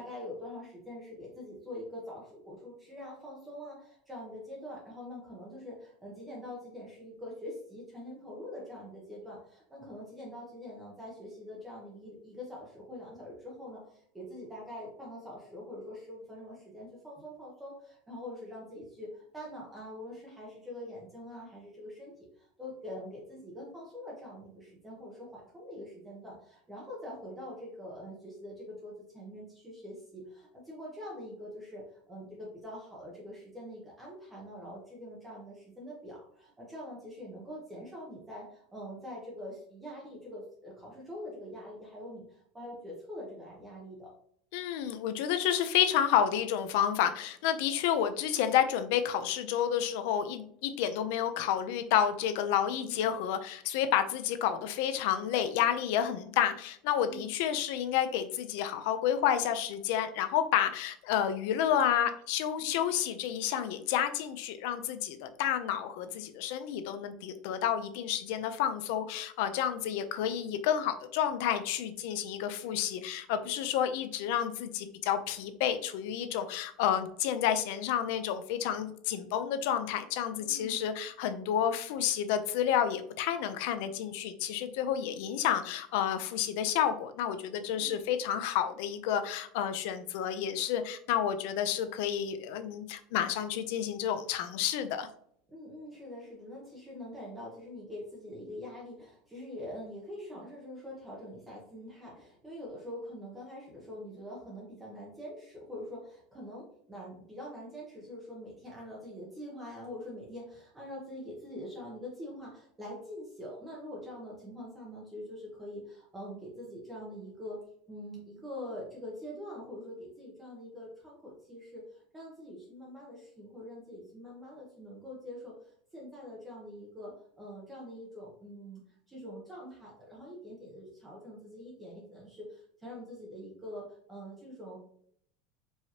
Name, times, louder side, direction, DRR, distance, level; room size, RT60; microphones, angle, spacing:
voice 1, 0.0-44.1 52.7-53.0 57.1-57.3 62.6-62.9 80.4-80.9 87.7-88.0 95.5-117.6 117.9-125.5 125.9-128.8 129.1-134.8, left 1 dB, 10° right, -4 dB, 0.8 m, -44 dB
voice 2, 44.5-95.1, left 9 dB, 60° left, 9 dB, 0.5 m, -30 dB
4.7 x 2.9 x 2.8 m, 0.63 s
supercardioid pair, 165°, 0 cm